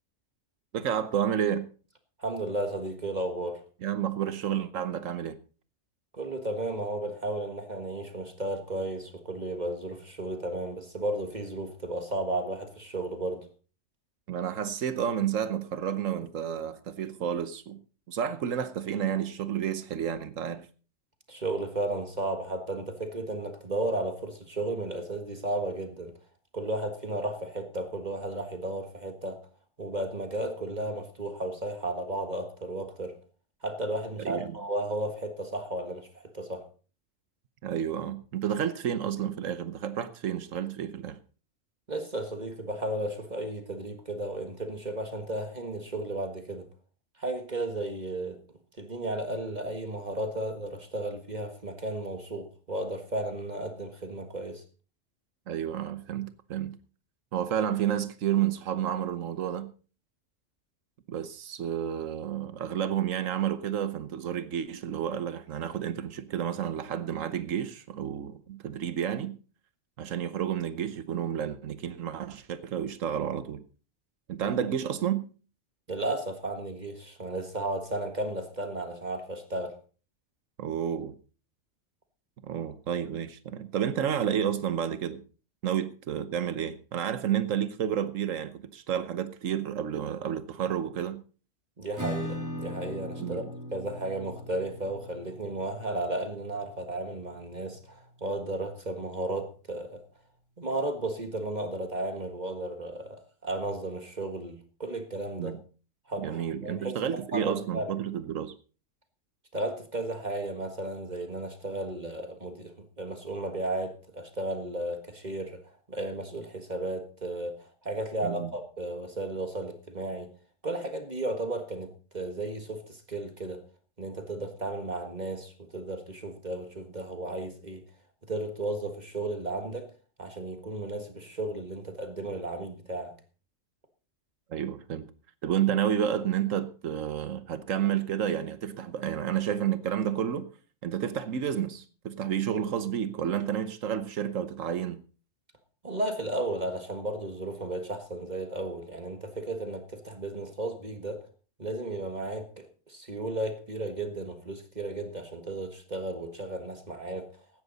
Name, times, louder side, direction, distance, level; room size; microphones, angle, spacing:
voice 1, 0.7-1.7 3.8-5.4 14.3-17.8 18.1-20.7 34.2-34.6 37.6-41.2 55.5-56.8 57.3-59.7 61.1-69.4 70.0-73.6 74.3-75.2 80.6-81.2 82.4-85.2 85.6-91.2 93.2-93.5 105.4-105.6 106.2-108.5 118.2-118.5 134.5-135.1 135.4-140.5 140.8-145.0, right 9 dB, 90° right, 1.3 m, -30 dB
voice 2, 2.2-3.6 6.1-13.5 21.3-26.2 26.5-29.4 29.8-33.2 33.6-36.7 41.9-46.7 47.2-48.4 48.8-54.6 74.4-74.5 75.9-79.8 91.8-93.5 93.7-100.0 100.6-105.6 106.1-107.9 109.5-120.3 120.6-123.6 124.0-127.8 128.2-129.9 130.2-133.1 145.8-151.3 151.6-157.3, right 1 dB, 35° right, 1.8 m, -34 dB
Acoustic guitar / Strum, 92.0-97.4, equal, 15° right, 3.3 m, -39 dB
16.0 x 12.0 x 4.0 m
omnidirectional pair, 1.3 m